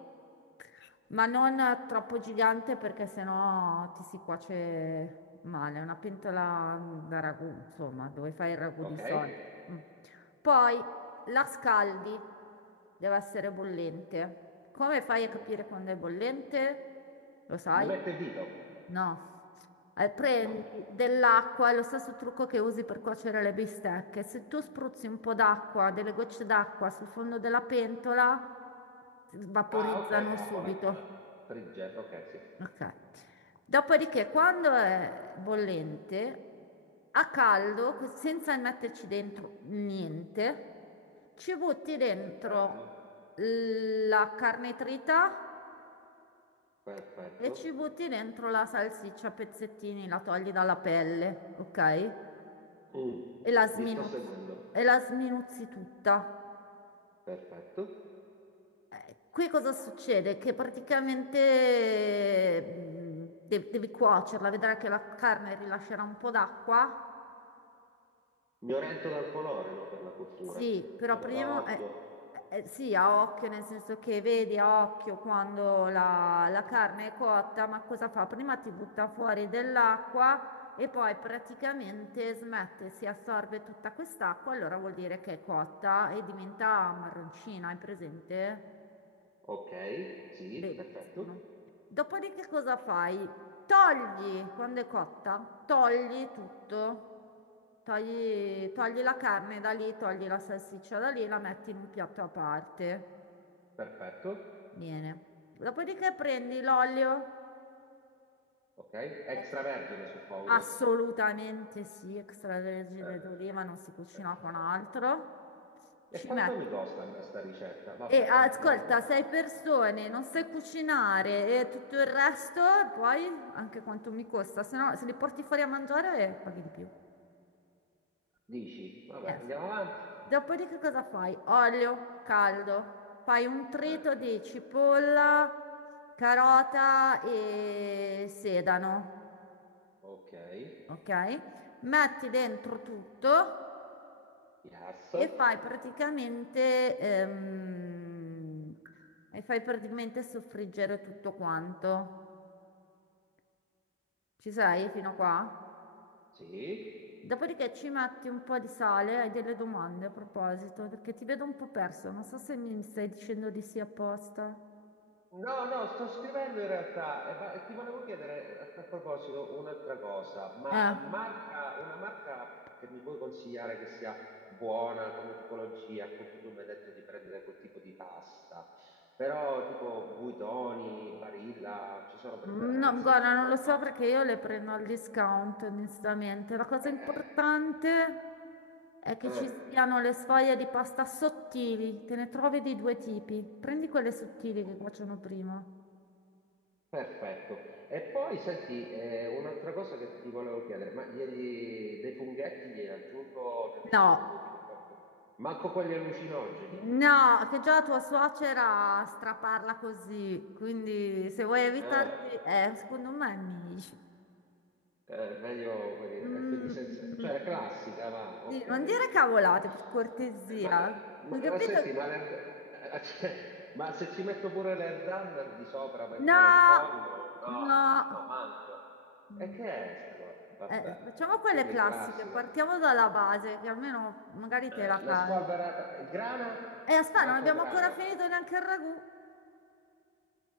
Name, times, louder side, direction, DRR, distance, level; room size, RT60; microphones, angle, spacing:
voice 1, 1.1-3.9 4.3-5.1 5.4-9.3 9.7-9.8 10.4-10.9 11.3-12.2 13.0-14.3 14.7-16.8 17.5-17.9 18.9-19.2 20.0-28.5 29.3-31.0 32.6-32.9 33.7-36.4 37.1-40.6 41.4-42.7 43.4-45.4 47.4-51.4 51.7-52.2 53.4-54.1 54.7-56.3 58.9-67.0 70.6-71.8 72.5-80.5 80.8-88.6 90.6-90.8 91.2-91.4 91.9-93.3 93.7-97.0 97.9-103.0 104.8-105.2 105.6-107.3 110.5-113.8 114.2-115.3 116.3-116.5 118.1-126.9 129.3-129.4 130.3-132.9 133.3-135.5 136.2-139.1 140.9-141.4 141.8-143.6 145.1-148.7 149.3-152.1 154.5-155.5 157.2-164.6 170.7-171.0 182.4-188.2 189.0-195.6 203.9-204.3 206.8-213.9 216.2-217.3 218.5-221.0 221.3-221.8 226.2-226.9 227.5-228.1 229.3-229.6 230.7-230.9 231.2-235.4 236.9-239.0, left 5 dB, 65° left, 15 dB, 0.6 m, -30 dB
voice 2, 8.8-9.3 15.3-15.4 17.7-18.5 20.4-20.6 29.7-31.1 31.5-32.3 42.2-42.9 46.9-47.6 52.9-53.3 53.8-54.7 57.3-58.0 59.8-59.9 68.6-70.7 71.1-72.0 89.5-91.3 103.8-104.4 108.8-110.6 113.0-113.3 114.1-114.9 116.1-118.1 118.6-119.0 128.5-130.0 133.8-134.1 140.0-140.7 144.7-145.3 156.3-156.9 165.3-172.5 172.8-174.2 174.5-176.8 177.1-177.4 177.8-182.9 183.4-183.8 186.8-187.3 189.2-189.6 194.6-194.7 196.9-204.0 204.7-204.8 205.4-206.8 211.7-212.2 215.1-219.0 219.4-219.5 220.5-227.7 228.1-228.8 229.4-231.0 231.5-232.4 234.7-236.7 237.2-237.9, right 1 dB, 15° right, 1 dB, 1.2 m, -39 dB
25.5 x 24.0 x 6.2 m, 2.8 s
head